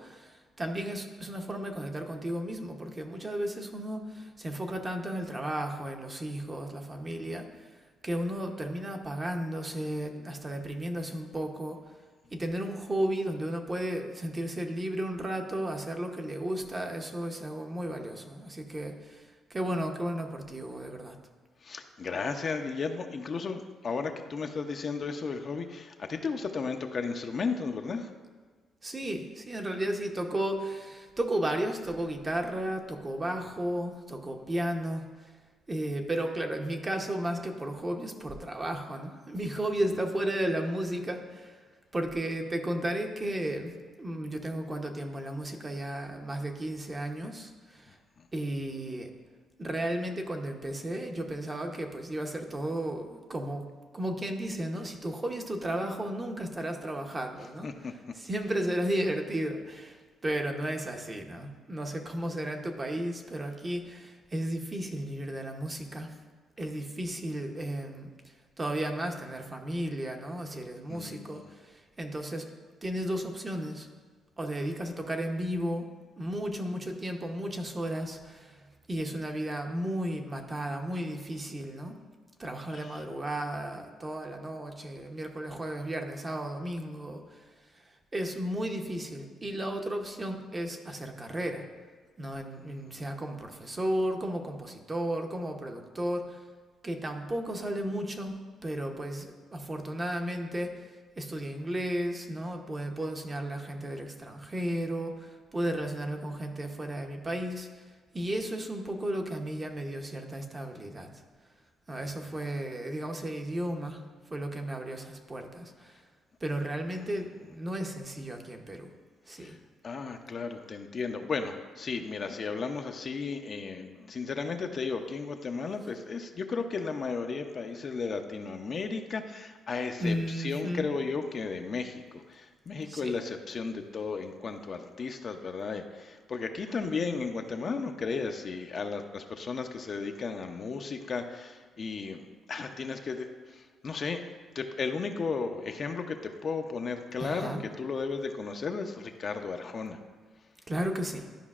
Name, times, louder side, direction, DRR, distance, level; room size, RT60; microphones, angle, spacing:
voice 1, 0.0-7.7 8.0-11.8 12.3-21.2 28.8-35.1 35.7-41.6 41.9-48.0 48.3-49.1 49.6-53.6 53.9-57.7 58.1-66.1 66.6-68.1 68.6-72.5 72.8-73.9 74.4-75.9 76.2-78.6 78.9-82.0 82.4-87.4 87.7-87.8 88.1-91.6 92.2-96.4 96.8-98.4 98.6-100.7 101.2-107.7 108.1-111.1 111.9-114.0 114.3-116.0 116.4-118.9 119.3-119.6 130.0-130.9 132.9-133.1 147.2-147.6 150.7-151.3, right 1 dB, 25° right, 3 dB, 0.8 m, -34 dB
voice 2, 21.6-28.1 57.6-57.9 70.9-71.5 82.7-83.0 92.9-93.1 119.4-119.6 119.8-144.2 144.5-150.0, left 4 dB, 45° left, 6 dB, 0.5 m, -34 dB
12.0 x 5.0 x 2.4 m, 1.5 s
cardioid pair, 90°, 0 cm